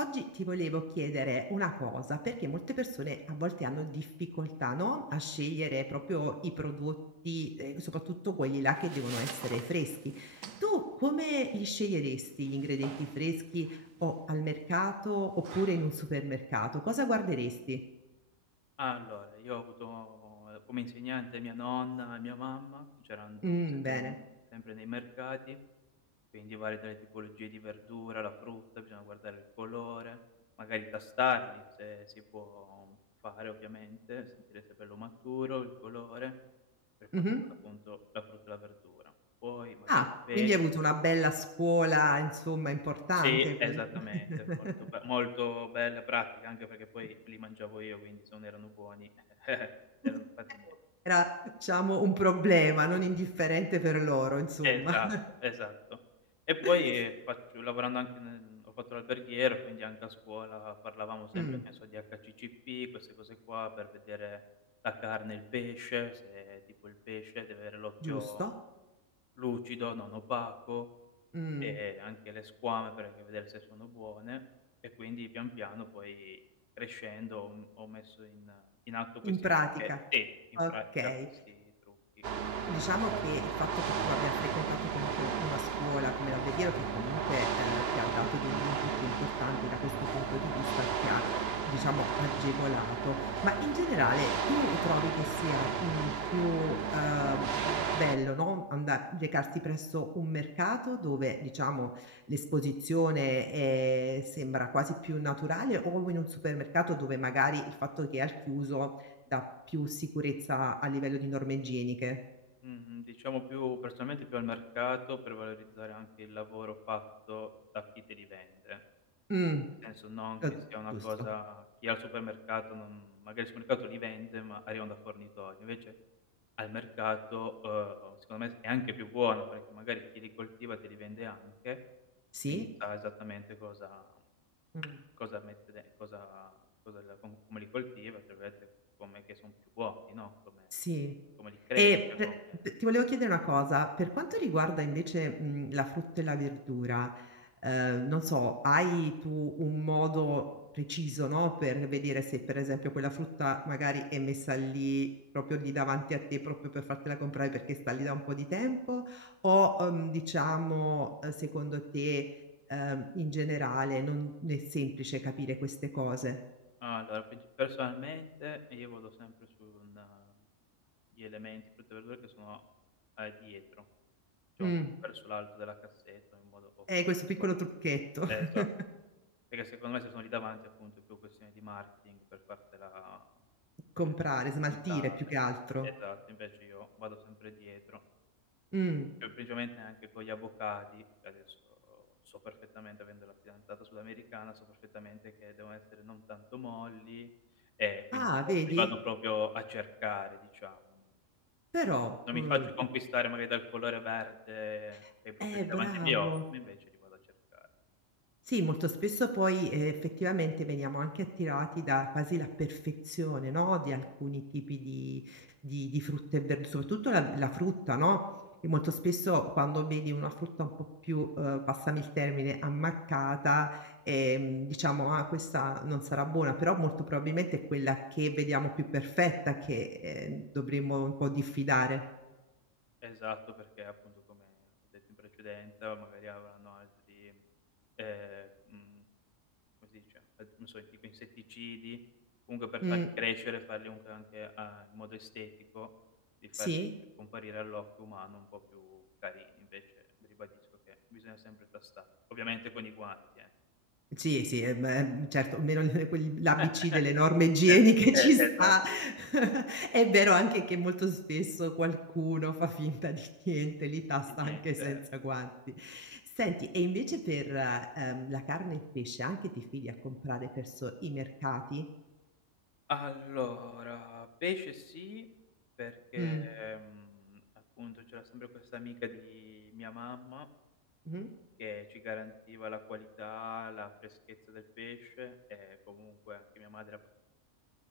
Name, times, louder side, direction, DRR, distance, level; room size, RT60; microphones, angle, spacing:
voice 1, 0.0-7.0 7.2-17.8 23.4-24.1 37.1-37.4 39.9-40.1 40.3-43.7 44.3-44.7 50.7-50.8 51.0-51.3 51.6-55.2 56.6-56.7 61.3-61.6 68.0-68.5 71.3-71.7 79.2-80.0 80.6-80.7 81.0-81.3 82.7-83.7 84.0-108.9 109.3-112.2 119.3-119.7 120.4-120.5 120.9-121.0 132.3-132.7 134.7-134.8 140.7-141.1 141.8-142.3 142.6-150.5 150.7-162.2 162.7-166.4 174.6-174.9 176.9-178.7 184.0-185.9 188.7-189.1 198.1-198.9 201.7-202.6 205.4-206.4 208.5-218.2 218.6-220.7 221.0-232.0 242.8-243.1 246.5-246.9 254.1-265.5 265.8-271.9 276.2-276.5 281.1-281.3, equal, 15° right, 7 dB, 0.5 m, -31 dB
sound 1, 8.5-17.5, right 8 dB, 90° right, 1.2 m, -49 dB
voice 2, 18.8-23.6 23.9-24.1 24.5-25.6 26.3-30.2 30.6-32.1 32.3-33.0 33.2-36.3 37.2-37.3 37.6-39.1 39.4-40.5 43.1-49.1 49.4-49.7 50.0-50.2 50.6-50.7 54.6-55.1 55.4-56.0 56.5-58.6 58.9-64.4 64.8-68.5 69.4-70.9 71.6-74.4 75.0-76.4 76.8-79.4 79.8-80.3 80.7-81.1 81.5-82.0 112.6-117.0 117.3-117.8 118.1-118.8 119.8-120.4 120.7-125.9 126.6-131.8 132.5-134.0 135.2-136.5 136.9-138.5 139.0-140.7 141.4-141.9 142.2-142.3 166.8-169.3 169.6-170.3 171.2-171.6 171.9-172.6 173.2-173.6 174.6-174.7 175.0-175.7 176.1-176.7 177.4-177.5 178.3-178.7 179.5-182.2 182.5-183.2 184.1-184.2 184.6-185.2 185.8-188.0 189.2-191.4 191.9-192.0 192.4-194.6 194.9-197.3 197.8-200.8 202.3-207.2 233.0-234.5 235.2-237.4 238.0-239.0 239.9-240.0 240.4-241.2 241.5-242.0 242.5-245.5 245.7-245.9 246.6-246.9 247.2-248.5 248.7-249.8 250.3-250.5 251.1-251.6 251.8-252.0 252.3-253.5 256.6-256.7 256.9-257.2 257.7-257.8 258.1-258.7 264.4-265.0 272.9-275.3 275.8-277.4 277.8-280.5 281.6-284.2 284.5-287.1, left 7 dB, 70° left, 11 dB, 1.2 m, -39 dB
sound 2, 82.2-98.2, right 7 dB, 55° right, 0.9 m, -34 dB
14.5 x 8.4 x 6.6 m, 1.0 s
omnidirectional pair, 1.3 m